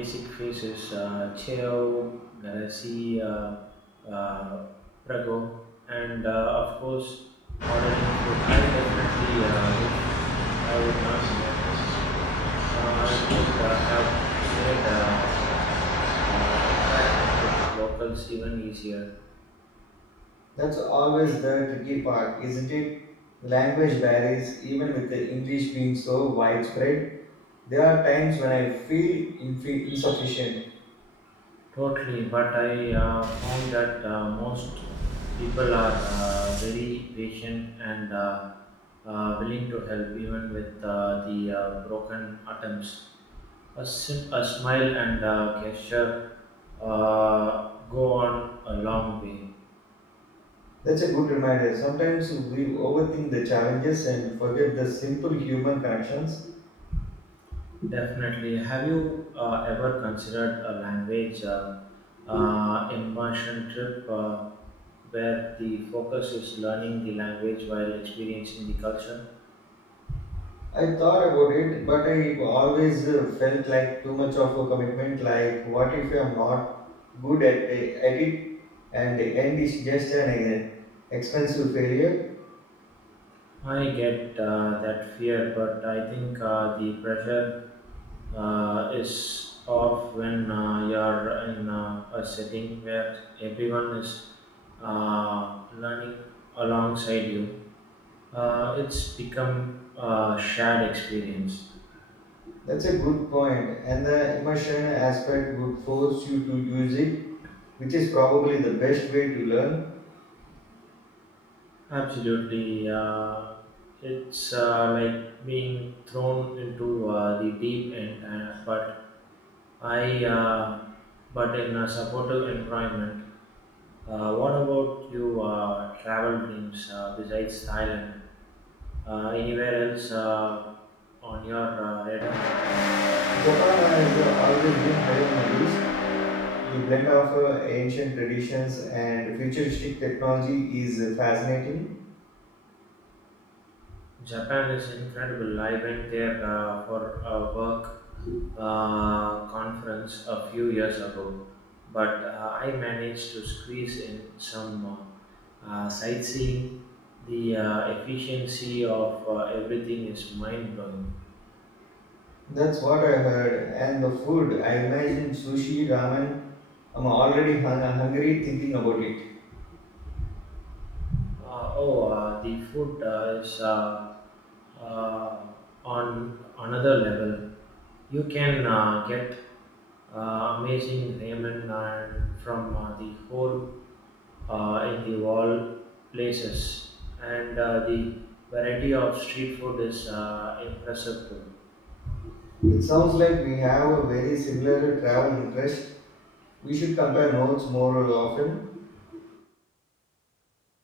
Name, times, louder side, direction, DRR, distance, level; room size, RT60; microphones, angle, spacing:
voice 1, 0.0-2.1 2.4-3.5 4.0-4.6 5.1-5.5 5.9-7.1 7.7-10.0 10.6-11.8 12.7-14.1 14.5-15.3 16.3-19.0 26.8-26.9 29.9-30.5 31.8-34.6 35.4-38.4 39.1-42.3 42.6-42.9 43.8-46.1 46.8-47.6 47.9-49.4 57.8-61.7 62.3-64.4 65.1-69.2 83.6-87.5 88.3-89.4 89.7-93.1 93.4-94.1 94.8-96.2 96.5-97.5 98.3-99.0 99.3-99.6 100.0-101.6 105.3-105.4 111.9-113.5 114.0-115.1 115.4-115.8 116.1-118.8 119.8-120.8 121.3-123.1 124.1-128.1 129.1-130.6 131.2-132.4 144.3-147.7 148.6-151.3 151.9-155.0 155.6-156.7 157.3-161.0 171.1-174.0 174.8-175.4 175.8-176.3 176.6-177.4 178.1-179.2 180.1-182.1 182.5-183.6 184.5-185.6 186.1-186.8 187.2-188.0 188.5-191.4 192.2-192.3 192.6-193.2 194.5-194.8, right 1 dB, 10° right, -3 dB, 0.4 m, -28 dB
sound 1, 7.6-17.7, left 1 dB, 45° left, 0.6 m, -25 dB
voice 2, 20.6-22.9 23.4-27.0 27.7-30.6 50.8-56.4 62.3-62.4 70.7-76.6 77.1-78.4 78.9-80.6 81.1-82.2 102.6-107.2 107.8-109.8 133.3-135.8 136.6-141.9 148.2-148.4 162.5-166.4 166.9-169.1 192.9-195.8 196.6-198.6, left 1 dB, 60° left, -4 dB, 1.0 m, -24 dB
Boom, 33.2-37.6, right 1 dB, 85° right, 0.5 m, -34 dB
sound 2, 132.2-137.3, left 4 dB, 80° left, 0.3 m, -26 dB
2.6 x 2.3 x 3.3 m, 0.85 s
head